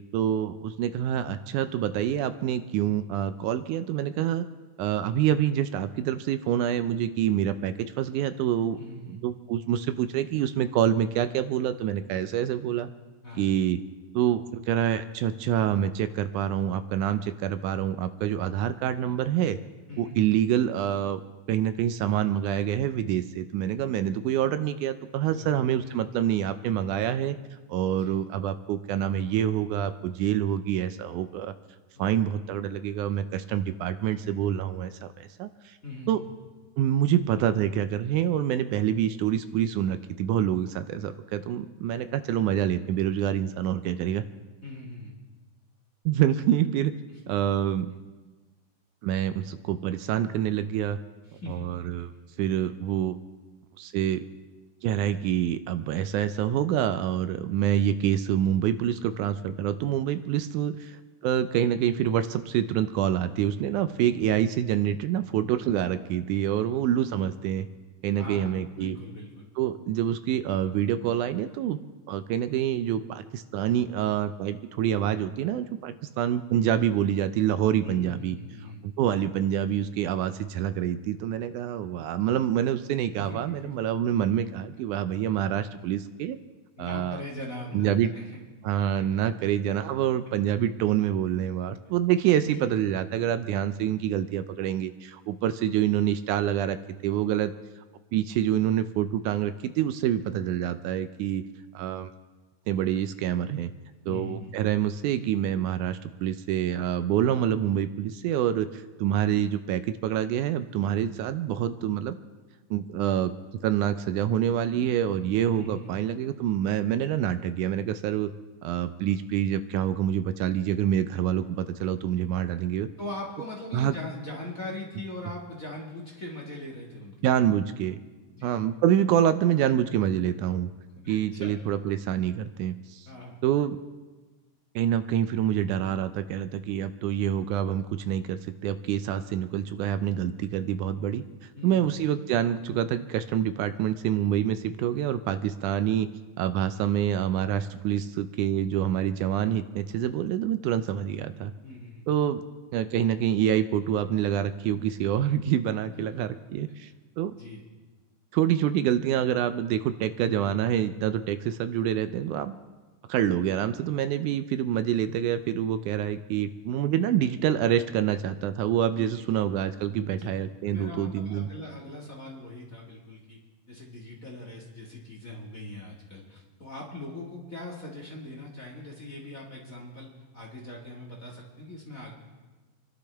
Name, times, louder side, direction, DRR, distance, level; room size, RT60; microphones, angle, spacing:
voice 1, 0.1-4.5 4.8-8.8 9.1-12.9 13.4-13.8 14.1-19.6 20.0-21.2 21.5-27.4 27.7-31.5 32.0-35.8 36.1-36.2 36.8-44.2 46.1-46.9 47.3-47.9 49.0-51.0 51.5-52.1 52.4-53.2 53.8-54.2 54.8-67.7 68.0-69.0 69.6-71.8 72.1-78.4 78.8-86.4 86.8-87.2 87.7-88.1 88.6-96.8 97.0-97.5 98.1-101.4 101.8-102.1 102.7-103.7 104.1-112.2 112.7-113.3 113.6-118.3 118.6-122.9 123.7-124.0 127.2-128.0 128.4-130.7 131.1-133.1 133.4-133.8 134.8-141.2 141.6-146.1 146.4-151.5 152.1-152.4 152.7-156.9 157.2-157.3 158.3-162.6 163.1-171.5, right 10 dB, 80° right, 11 dB, 2.0 m, -26 dB
voice 2, 8.7-9.2 13.2-13.5 19.9-20.1 25.3-25.6 25.9-26.0 27.9-28.1 31.9-32.1 35.8-36.1 44.6-45.2 47.1-47.2 51.3-51.7 52.0-52.1 52.6-52.7 64.2-64.4 68.2-69.4 77.8-78.8 83.2-83.7 86.8-88.4 89.0-89.1 92.4-92.7 104.1-104.6 115.5-115.9 123.0-127.2 128.3-128.5 131.0-131.5 133.1-133.4 141.6-141.9 151.6-152.1 156.0-156.1 157.4-157.6 169.0-169.4 170.2-170.3 170.6-173.4 173.7-182.1, left 2 dB, 35° left, -2 dB, 1.7 m, -40 dB
27.0 x 12.0 x 3.4 m, 1.3 s
omnidirectional pair, 3.6 m